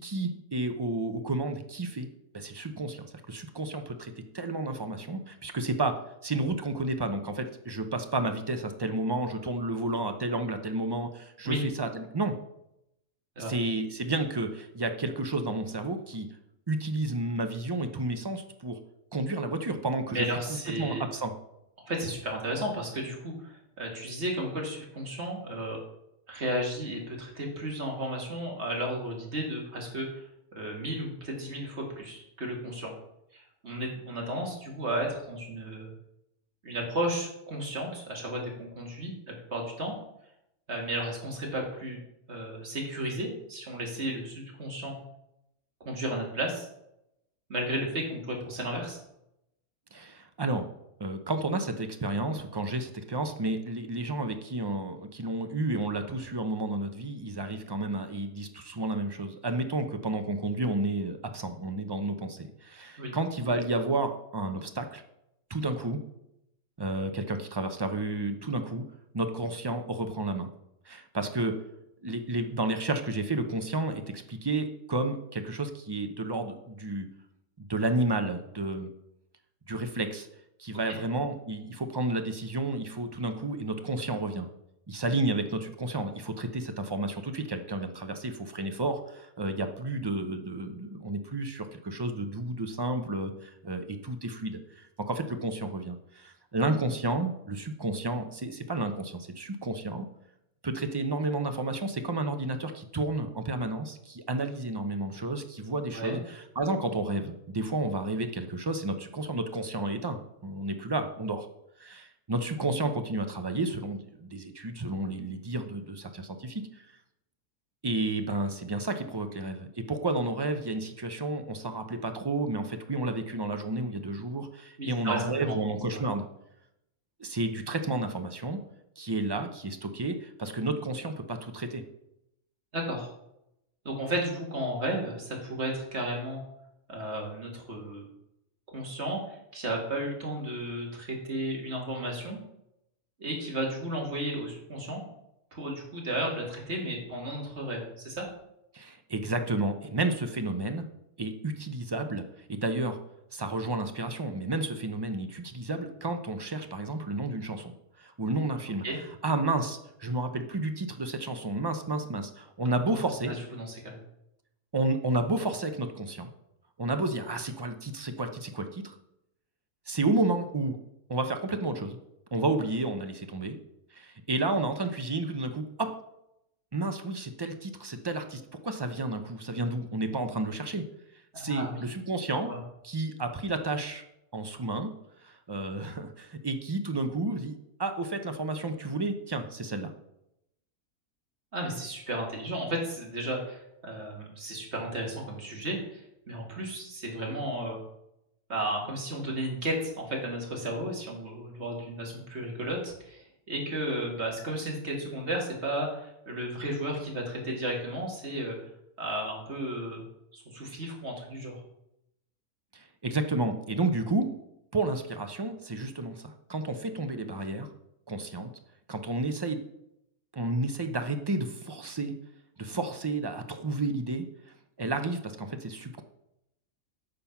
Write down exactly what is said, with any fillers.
qui est aux, aux commandes, qui fait? Bah, c'est le subconscient. C'est-à-dire que le subconscient peut traiter tellement d'informations, puisque c'est pas, c'est une route qu'on connaît pas. Donc en fait, je passe pas ma vitesse à tel moment, je tourne le volant à tel angle à tel moment, je oui. fais ça à tel... Non. Ah. C'est, c'est bien qu'il y a quelque chose dans mon cerveau qui utilise ma vision et tous mes sens pour conduire la voiture pendant que Mais je alors, suis complètement c'est... absent. En fait, c'est super intéressant parce que du coup, euh, tu disais comme quoi le subconscient euh, réagit et peut traiter plus d'informations à l'ordre d'idées de presque euh, mille ou peut-être dix mille fois plus que le conscient. On, est, on a tendance du coup à être dans une, une approche consciente à chaque fois dès qu'on conduit, la plupart du temps. Euh, mais alors, est-ce qu'on ne serait pas plus euh, sécurisé si on laissait le subconscient conduire à notre place, malgré le fait qu'on pourrait penser l'inverse? Alors, euh, quand on a cette expérience, ou quand j'ai cette expérience, mais les, les gens avec qui, on- qui l'ont eu, et on l'a tous eu un moment dans notre vie, ils arrivent quand même à, et ils disent tous souvent la même chose. Admettons que pendant qu'on conduit, on est euh, absent, on est dans nos pensées. Oui. Quand il va y avoir un obstacle, tout d'un coup, euh, quelqu'un qui traverse la rue, tout d'un coup, notre conscient reprend la main. Parce que les- les- dans les recherches que j'ai fait, le conscient est expliqué comme quelque chose qui est de l'ordre du, de l'animal, de, du réflexe, qui va Ok. vraiment, il, il faut prendre la décision, il faut tout d'un coup, et notre conscient revient. Il s'aligne avec notre subconscient. Il faut traiter cette information tout de suite. Quelqu'un vient de traverser, il faut freiner fort. Euh, il y a plus de, de- de- on n'est plus sur quelque chose de doux, de simple, euh, et tout est fluide. Donc en fait, le conscient revient. L'inconscient, le subconscient, c'est c'est pas l'inconscient, c'est le subconscient, peut traiter énormément d'informations. C'est comme un ordinateur qui tourne en permanence, qui analyse énormément de choses, qui voit des choses. Ouais. Par exemple, quand on rêve, des fois on va rêver de quelque chose, c'est notre subconscient, notre conscient est éteint, on n'est plus là, on dort. Notre subconscient continue à travailler selon des des études, selon les, les dires de, de certains scientifiques, et ben c'est bien ça qui provoque les rêves. Et pourquoi dans nos rêves, il y a une situation, on s'en rappelait pas trop, mais en fait oui, on l'a vécu dans la journée ou il y a deux jours, Oui, et on ça a reste un rêve ou on en moment. cauchemarde. C'est du traitement d'informations qui est là, qui est stocké, parce que notre conscient ne peut pas tout traiter. D'accord. Donc en fait, du coup, quand on rêve, ça pourrait être carrément euh, notre euh, conscient qui n'a pas eu le temps de traiter une information et qui va du coup l'envoyer au subconscient pour du coup derrière la traiter, mais pendant notre rêve, c'est ça? Exactement. Et même ce phénomène est utilisable, et d'ailleurs, ça rejoint l'inspiration, mais même ce phénomène est utilisable quand on cherche par exemple le nom d'une chanson ou le nom d'un film. Ok. Ah mince, je me rappelle plus du titre de cette chanson. Mince, mince, mince. On a beau Comment ça se passe du forcer, coup dans ces cas-là? on, on a beau forcer avec notre conscient, on a beau se dire ah c'est quoi le titre, c'est quoi le titre, c'est quoi le titre. C'est au moment où on va faire complètement autre chose. On va oublier, on a laissé tomber. Et là, on est en train de cuisiner, tout d'un coup, hop, mince, oui, c'est tel titre, c'est tel artiste. Pourquoi ça vient d'un coup? Ça vient d'où? On n'est pas en train de le chercher. Ah C'est oui, le je subconscient vois. qui a pris la tâche en sous-main, euh, et qui, tout d'un coup, dit ah, au fait, l'information que tu voulais, tiens, c'est celle-là. Ah mais c'est super intelligent. En fait, c'est déjà, heu, c'est super intéressant comme sujet, mais en plus, c'est vraiment, heu, bah, comme si on donnait une quête, en fait, à notre cerveau, si on veut le voir d'une façon plus rigolote et que, heu, bah, c'est comme c'est une quête secondaire, c'est pas le vrai joueur qui va traiter directement, c'est, heu, bah, un peu, heu, son sous-fifre ou un truc du genre. Exactement. Et donc, du coup, pour l'inspiration, c'est justement ça. Quand on fait tomber les barrières conscientes, quand on essaye, on essaye d'arrêter de forcer, de forcer à à trouver l'idée, elle arrive parce qu'en fait, c'est subconscient.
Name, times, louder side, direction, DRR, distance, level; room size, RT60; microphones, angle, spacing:
voice 1, 0.0-2.1 2.3-12.3 13.4-16.3 16.7-18.8 19.1-21.3 49.9-50.7 51.0-65.0 65.5-66.0 66.8-68.8 69.1-70.5 70.9-71.6 72.0-77.1 77.6-78.9 79.7-80.3 80.6-84.5 84.9-100.1 100.6-111.5 111.8-116.9 117.8-126.2 127.2-128.6 129.0-131.8 148.7-150.8 151.2-152.2 152.5-153.0 153.3-157.7 158.0-158.8 159.2-163.3 164.7-166.3 166.8-169.0 169.9-170.8 171.1-172.0 172.3-173.6 173.9-175.9 176.7-180.8 181.4-182.5 182.8-184.0 184.3-184.9 185.2-189.9 212.7-214.3 214.7-217.7 218.1-218.5 218.9-219.6 220.3-222.1 222.6-224.2 224.8-226.0, right 2 dB, 30° right, 7 dB, 0.4 m, -31 dB
voice 2, 20.1-21.0 21.9-25.8 26.3-32.9 33.3-35.9 36.6-40.0 40.7-42.0 42.3-45.0 45.8-46.7 47.5-49.0 63.0-63.1 105.9-106.2 124.8-125.6 125.9-126.0 132.7-133.1 133.8-136.4 136.9-138.1 138.7-142.4 143.2-145.0 145.5-148.3 158.8-159.0 162.9-163.0 163.3-164.0 181.3-181.9 182.4-182.6 191.5-197.8 198.5-208.6 209.0-210.0 210.3-211.6, right 1 dB, 45° right, 0 dB, 2.4 m, -33 dB
8.7 x 5.7 x 5.9 m, 0.81 s
omnidirectional pair, 1.6 m